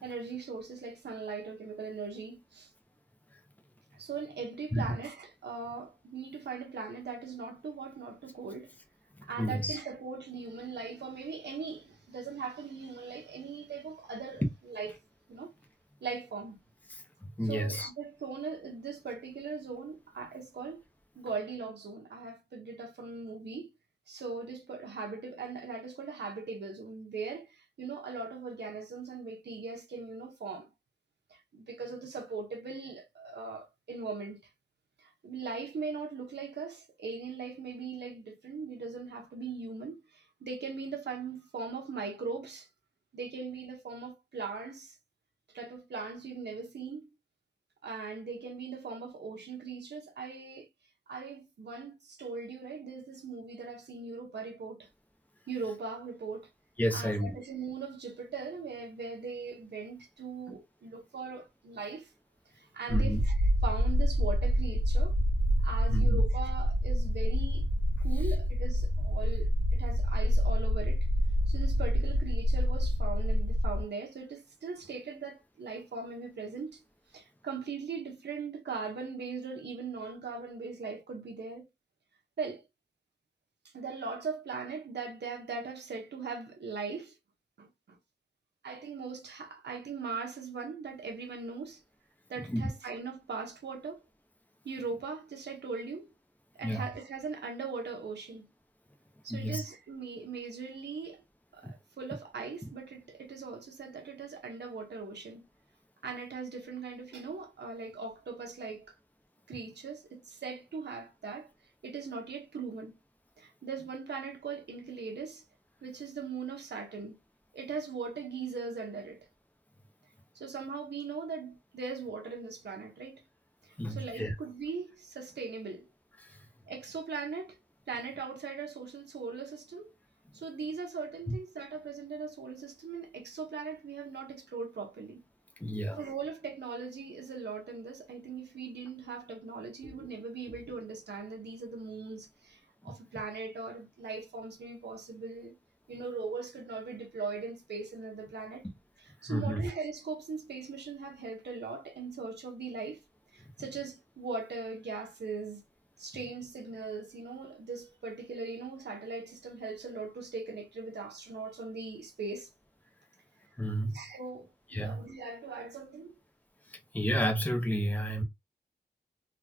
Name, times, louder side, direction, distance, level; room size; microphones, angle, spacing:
voice 1, 0.0-2.7 3.9-8.7 9.2-15.0 15.3-15.5 16.0-16.6 17.4-20.8 21.1-23.7 24.1-30.7 31.3-34.4 35.0-42.7 43.1-45.0 45.5-47.1 47.8-50.7 51.1-54.9 55.5-56.5 56.9-62.1 62.5-65.2 65.6-67.6 68.0-71.1 71.5-76.8 77.1-81.7 82.4-82.6 83.6-87.2 87.6-88.0 88.6-91.8 92.3-94.0 94.6-96.1 96.5-98.5 99.2-101.2 101.5-105.5 106.0-108.9 109.5-111.5 111.8-112.9 113.4-115.4 115.8-117.2 117.5-119.3 120.3-123.2 123.6-125.9 126.7-127.6 127.9-129.9 130.3-135.2 136.0-145.6 145.9-148.7 149.0-153.0 153.3-155.6 156.0-162.5 163.9-166.2, right 4 dB, 70° right, 1.1 m, -40 dB
voice 2, 9.4-9.8 17.4-17.9 56.8-57.3 62.9-63.2 65.9-66.2 92.5-92.6 96.6-96.8 99.3-99.6 123.8-124.3 126.2-126.3 131.3-131.4 135.6-136.0 149.3-149.6 163.6-163.9 164.7-165.0 166.9-168.2, equal, 10° left, 0.8 m, -31 dB
sound 1, 62.9-73.8, equal, 25° right, 1.0 m, -27 dB
3.9 x 2.4 x 2.9 m
wide cardioid pair, 115°, 19 cm